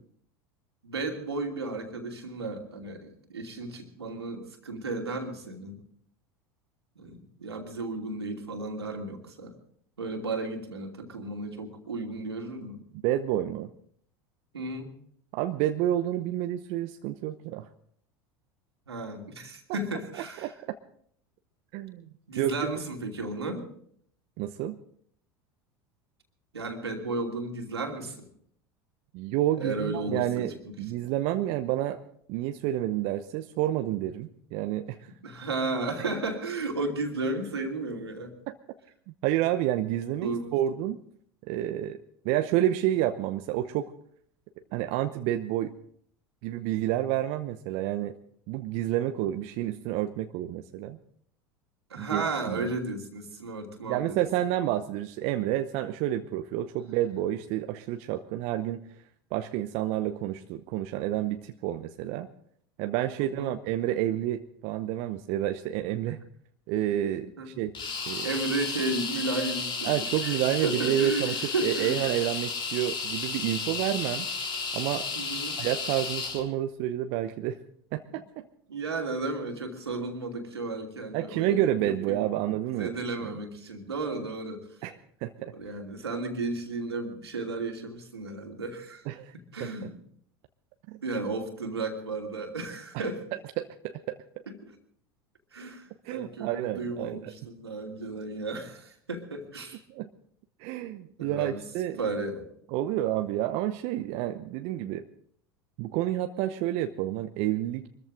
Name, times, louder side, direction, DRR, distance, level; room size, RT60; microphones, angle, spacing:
voice 1, 0.8-5.8 7.0-9.5 10.0-12.8 14.5-14.9 18.9-20.5 22.3-23.7 26.5-28.3 29.6-30.9 35.2-38.3 40.2-40.5 51.9-54.2 63.2-63.5 67.4-67.5 68.2-70.3 70.6-72.0 75.1-75.6 78.7-82.3 82.8-84.6 85.5-89.0 89.3-90.0 91.0-93.2 94.5-94.7 95.5-99.8 101.2-101.6 102.0-102.5, right 3 dB, 90° right, 2 dB, 2.7 m, -34 dB
voice 2, 12.9-13.7 15.3-17.7 20.4-20.8 21.7-22.0 22.4-22.7 24.4-24.8 29.1-32.0 32.3-35.1 38.5-38.6 39.2-41.0 41.5-42.0 42.2-43.9 44.7-45.7 46.4-48.1 48.5-51.0 52.0-52.7 53.9-58.8 59.3-62.3 62.8-66.2 66.7-67.7 68.1-68.3 69.8-74.3 74.7-75.1 75.5-77.6 77.9-78.4 81.1-83.4 84.8-85.5 89.1-89.3 89.6-89.7 90.9-91.0 92.9-93.1 93.6-94.2 96.0-97.3 99.9-100.1 100.6-102.0 102.7-105.0 105.8-107.9, right 13 dB, 55° right, 7 dB, 0.9 m, -29 dB
sound 1, 67.7-76.4, left 4 dB, 40° left, 3.6 m, -33 dB
24.0 x 14.0 x 3.7 m, 0.62 s
hypercardioid pair, 80°, 13 cm